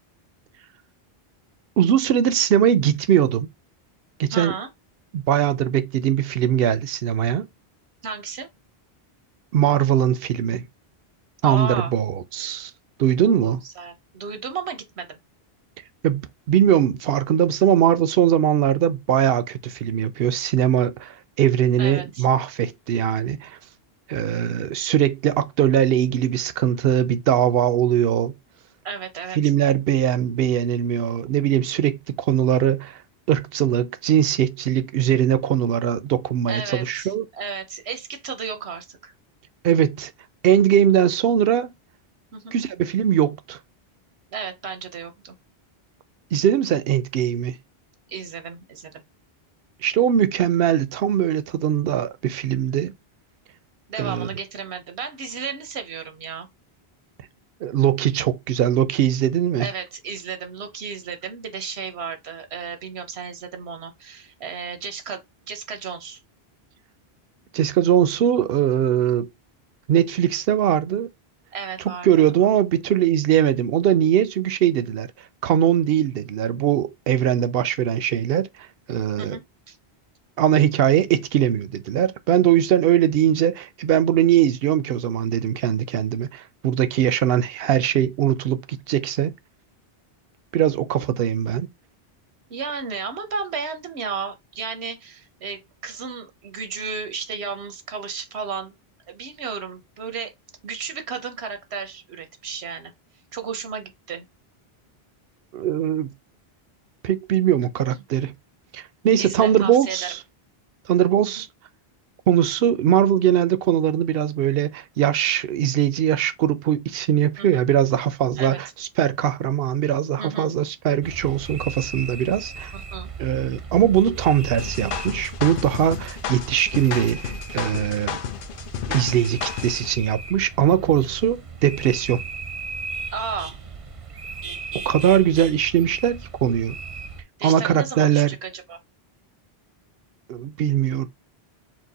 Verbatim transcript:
Uzun süredir sinemaya gitmiyordum. Geçen Aa, bayağıdır beklediğim bir film geldi sinemaya. hangisi? Marvel'ın filmi Aa, Thunderbolts. Duydun o mu? güzel. Duydum ama gitmedim. Ya, b- bilmiyorum farkında mısın ama Marvel son zamanlarda bayağı kötü film yapıyor. Sinema evrenini Evet. mahvetti yani. Ee, sürekli aktörlerle ilgili bir sıkıntı, bir dava oluyor. Evet, evet. Filmler beğen beğenilmiyor. Ne bileyim sürekli konuları ırkçılık, cinsiyetçilik üzerine konulara dokunmaya Evet. çalışıyor. Evet. Eski tadı yok artık. Evet, Endgame'den sonra Hı hı. güzel bir film yoktu. Evet, bence de yoktu. İzledin mi sen Endgame'i? İzledim, izledim. İşte o mükemmeldi. Tam böyle tadında bir filmdi. Devamını Ee, getiremedi. Ben dizilerini seviyorum ya. Loki çok güzel. Loki izledin mi? Evet, izledim. Loki izledim. Bir de şey vardı. E, bilmiyorum sen izledin mi onu? E, Jessica, Jessica Jones. Jessica Jones'u e, Netflix'te vardı. Evet, Çok vardı. görüyordum ama bir türlü izleyemedim. O da niye? Çünkü şey dediler. Kanon değil dediler. Bu evrende baş veren şeyler e, Hı hı. ana hikaye etkilemiyor dediler. Ben de o yüzden öyle deyince "E ben bunu niye izliyorum ki o zaman dedim kendi kendime. Buradaki yaşanan her şey unutulup gidecekse biraz o kafadayım ben. Yani ama ben beğendim ya. Yani e, kızın gücü, işte yalnız kalışı falan. E, Bilmiyorum. Böyle güçlü bir kadın karakter üretmiş yani. Çok hoşuma gitti. Ee, Pek bilmiyorum o karakteri. Neyse İzle, tavsiye ederim. Thunderbolts. Thunderbolts konusu Marvel genelde konularını biraz böyle yaş izleyici yaş grubu için Hı yapıyor hı. ya biraz daha fazla Evet. süper kahraman biraz Hı daha hı. fazla süper güç olsun kafasında biraz. Hı hı. Ee, ama bunu tam tersi yapmış. Bunu daha yetişkin bir e, izleyici kitlesi için yapmış. Ana konusu depresyon. Aa, O kadar güzel işlemişler ki konuyu. Ana dijitalde ne zaman karakterler düşecek acaba? e, bilmiyor.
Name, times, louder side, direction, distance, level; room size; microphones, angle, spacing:
voice 1, 1.8-3.5 4.2-4.5 5.1-7.5 9.5-10.7 11.4-12.7 13.0-13.6 16.0-16.2 16.5-23.6 24.1-28.3 29.4-33.0 33.3-37.2 39.6-40.1 40.4-41.7 42.5-43.6 46.3-47.6 49.8-52.9 54.0-54.3 57.6-59.7 67.5-69.3 69.9-71.1 72.0-75.1 75.4-78.5 78.9-79.4 80.4-89.3 90.5-91.7 105.5-106.1 107.0-108.3 108.7-110.2 110.9-111.5 112.3-122.7 123.2-128.2 128.9-132.2 134.9-136.8 137.4-138.4 140.3-141.1, right 10 dB, 70° right, 0.8 m, -20 dB
voice 2, 4.3-4.7 8.0-8.5 11.4-11.9 13.2-15.2 21.8-22.3 28.8-29.5 36.5-39.1 42.3-42.5 44.3-45.3 48.1-49.0 53.9-56.5 59.6-65.2 65.5-66.2 71.5-72.3 79.2-79.8 92.5-98.7 99.1-100.3 100.6-102.9 103.3-104.3 109.2-110.1 117.4-117.6 118.4-118.6 120.2-120.5 122.7-123.1 133.1-133.6 137.4-138.8, right 5 dB, 90° right, 1.2 m, -33 dB
sound 1, 121.0-137.2, right 4 dB, 40° right, 0.6 m, -36 dB
sound 2, 124.6-129.9, left 8 dB, 65° left, 0.7 m, -32 dB
4.6 x 2.2 x 3.9 m
omnidirectional pair, 1.0 m